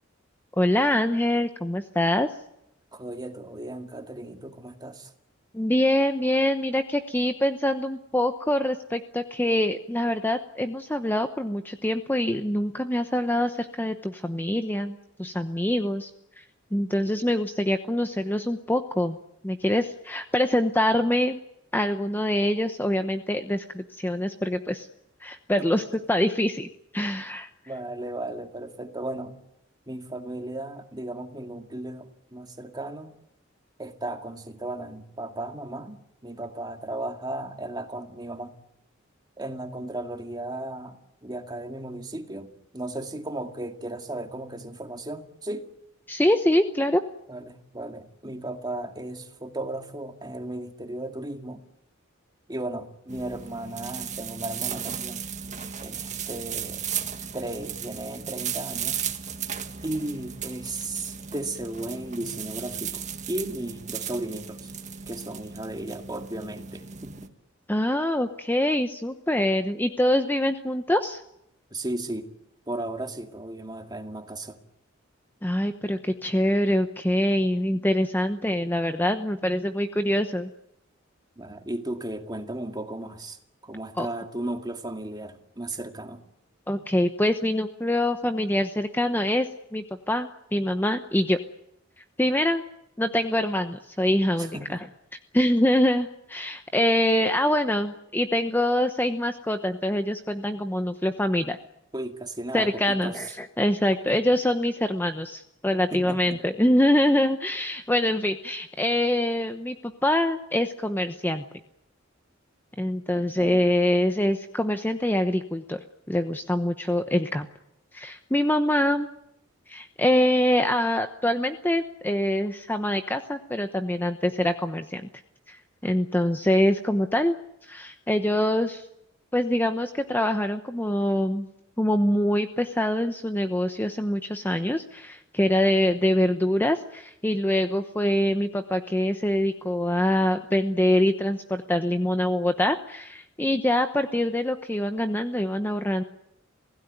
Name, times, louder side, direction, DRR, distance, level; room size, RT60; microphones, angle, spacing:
voice 1, 0.6-2.3 5.5-16.1 16.4-16.5 16.7-19.2 19.4-21.4 21.7-24.9 25.2-27.5 46.1-47.0 67.7-71.2 75.4-80.5 84.0-84.1 86.7-91.4 92.2-92.6 93.0-94.8 95.3-101.6 102.5-111.4 112.8-115.8 116.1-117.5 117.9-119.1 119.7-125.1 125.5-128.9 129.3-131.5 131.8-146.0, left 1 dB, 10° left, 8 dB, 0.8 m, -24 dB
voice 2, 2.9-5.1 25.6-25.8 27.7-29.3 29.9-33.2 33.8-38.5 39.4-45.7 47.3-51.6 52.5-55.3 55.8-56.9 57.3-59.0 59.8-64.7 65.1-67.3 71.7-72.3 72.7-74.6 81.4-83.4 83.6-86.2 94.4-94.8 101.9-103.2 104.1-104.2 105.9-106.4 113.1-113.7, right 1 dB, 20° right, 5 dB, 2.2 m, -35 dB
sound 1, 53.1-67.3, right 8 dB, 40° right, 1.7 m, -35 dB
26.0 x 16.5 x 9.3 m, 0.81 s
head